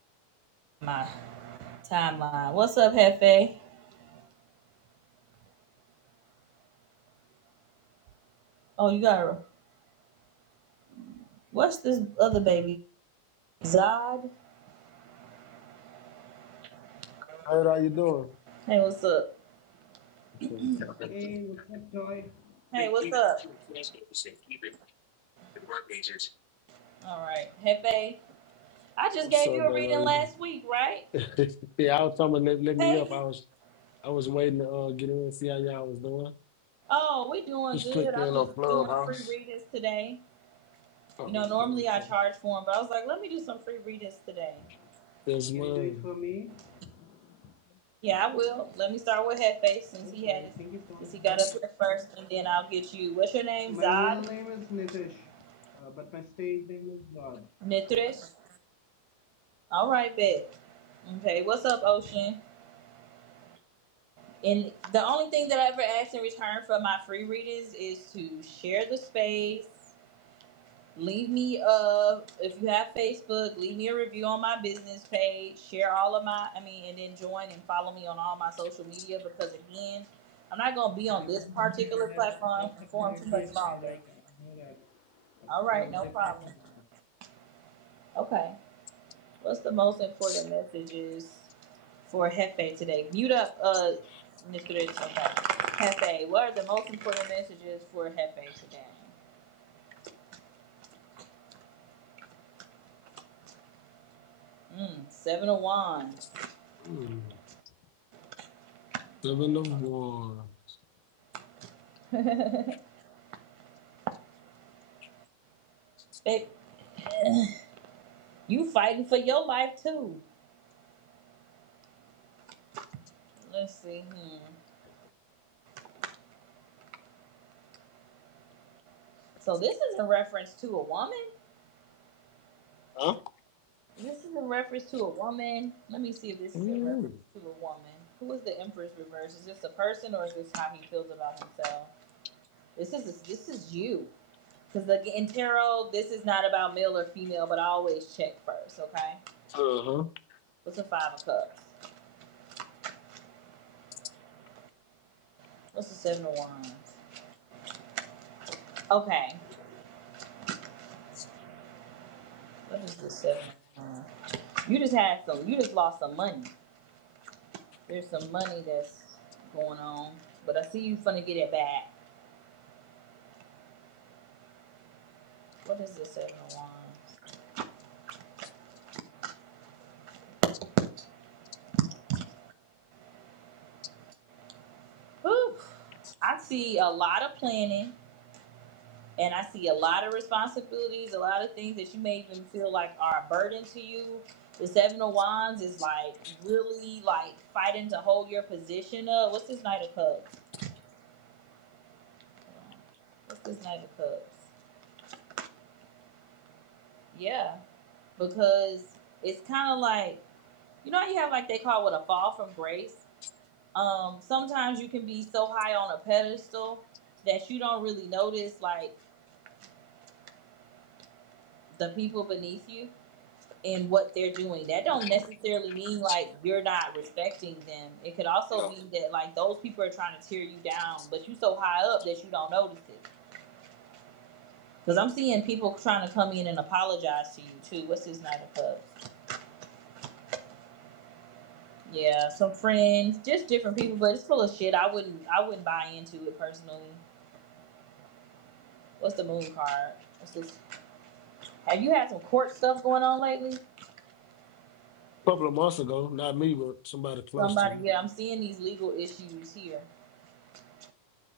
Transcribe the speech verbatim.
My timeline. What's up, Hefe? Oh, you got what's this other baby? Zod. Hey, how you doing? Hey, what's up? Hey, what's up, Joy? Hey, what's up? All right, Hefe. I just gave so you a reading uh, last week, right? Yeah, I was talking about let, let hey. me up. I was I was waiting to uh, get in and see how y'all was doing. Oh, we doing just good. I'm just doing free readings today. Oh, you know, normally I charge for them, but I was like, let me do some free readings today. There's Can you do it for me? Yeah, I will. Let me start with Hefe since he had it. Since he got up here first, and then I'll get you. What's your name, Zod? My name is Nitish, uh, but my stage name is Zod. Nitish? All right, bet. Okay, what's up, Ocean? And the only thing that I ever ask in return for my free readings is to share the space. Leave me uh if you have Facebook, leave me a review on my business page, share all of my I mean and then join and follow me on all my social media, because again, I'm not gonna be on this particular platform for too much longer. All right, no problem. Okay. What's the most important messages for Hefe today? Mute up uh Mister Okay. Hefe, what are the most important messages for Hefe today? Mm, seven of Wands. Mm. Seven of Wands. Babe, you fighting for your life too. Let's see. Hmm. So this is in reference to a woman? Huh? This is in reference to a woman. Let me see if this is in reference to a woman. Who is the Empress reverse? Is this a person or is this how he feels about himself? This is this is you. Because in tarot, this is not about male or female, but I always check first, okay? Uh-huh. What's a Five of Cups? What's the Seven of Wands? Okay. What is the Seven of Wands? You just had some, you just lost some money. There's some money that's going on, but I see you finna get it back. What is the Seven of Wands? Whew. I see a lot of planning, and I see a lot of responsibilities, a lot of things that you may even feel like are a burden to you. The Seven of Wands is like really like fighting to hold your position up. What's this Knight of Cups? What's this Knight of Cups? Yeah, because it's kind of like, you know how you have like they call it a fall from grace? Um, sometimes you can be so high on a pedestal that you don't really notice like the people beneath you and what they're doing. That don't necessarily mean like you're not respecting them. It could also mean that like those people are trying to tear you down, but you so high up that you don't notice it. Because I'm seeing people trying to come in and apologize to you too. What's this Knight of Cups? Yeah, some friends, just different people, but it's full of shit. I wouldn't I wouldn't buy into it personally. What's the Moon card? What's this? Have you had some court stuff going on lately? A couple of months ago, not me, but somebody close Somebody, to me. Yeah, I'm seeing these legal issues here.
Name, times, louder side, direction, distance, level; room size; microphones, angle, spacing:
voice 1, 0.8-1.2 1.9-3.5 8.8-9.4 11.5-12.8 13.6-14.2 18.7-19.3 20.6-20.8 22.7-23.4 27.1-28.1 29.0-31.0 32.8-33.2 36.9-40.2 41.3-44.1 44.4-44.5 48.0-49.8 50.2-50.4 51.2-51.5 51.8-52.0 52.3-54.2 57.7-58.1 59.7-60.4 61.1-62.3 64.4-69.6 71.0-74.8 75.1-78.7 79.1-79.5 79.7-80.0 80.6-83.9 85.5-86.3 88.2-88.5 89.4-91.2 92.1-94.0 94.5-95.3 95.7-98.3 104.8-106.5 112.1-112.6 116.3-116.4 117.1-117.5 118.5-120.2 123.5-124.4 129.5-131.3 134.0-136.4 136.8-137.0 137.5-137.7 138.2-138.9 139.1-139.3 139.8-140.3 140.5-141.3 141.6-141.8 142.8-143.0 143.3-144.0 144.8-148.6 148.9-149.1 150.9-151.4 156.0-156.7 158.5-158.6 158.9-159.3 160.5-160.6 162.8-163.4 163.8-164.0 164.2-166.4 167.9-168.8 169.5-170.1 170.5-171.8 176.2-176.3 176.6-176.7 182.1-182.2 185.2-185.5 186.2-187.9 189.2-192.2 192.5-194.2 194.6-196.1 196.4-197.3 197.6-200.2 203.5-204.2 207.2-207.5 208.2-208.8 209.2-210.1 210.9-212.3 212.6-212.9 213.8-216.8 217.3-218.9 221.8-222.9 223.6-227.9 228.2-228.6 228.9-231.0 231.4-232.7 234.9-237.2 237.7-238.8 239.3-239.4 241.9-246.8 249.0-249.9 250.4-250.5 251.7-253.6 257.4-259.8, right 11 dB, 80° right, 1.8 m, -29 dB
voice 2, 17.5-18.3 20.5-21.3 22.8-23.1 23.7-24.7 25.7-26.3 29.5-30.2 31.1-33.4 34.0-36.4 37.7-39.3 41.2-41.8 45.3-45.9 51.4-51.5 90.2-90.4 106.8-107.4 109.2-110.8 133.0-133.2 134.0-134.1 136.5-137.2 149.5-150.1 161.2-161.3 163.4-163.5 186.1-186.2 196.3-196.4 225.0-225.1 226.1-226.2 228.5-228.7 255.2-257.8, left 13 dB, 85° left, 2.3 m, -30 dB
voice 3, 21.0-22.6 27.1-27.2 44.6-44.9 45.5-47.6 50.0-51.4 53.7-55.3 55.7-57.5 81.1-82.2 82.6-86.7, left 7 dB, 65° left, 1.8 m, -40 dB
10.5 x 4.2 x 6.1 m
omnidirectional pair, 3.8 m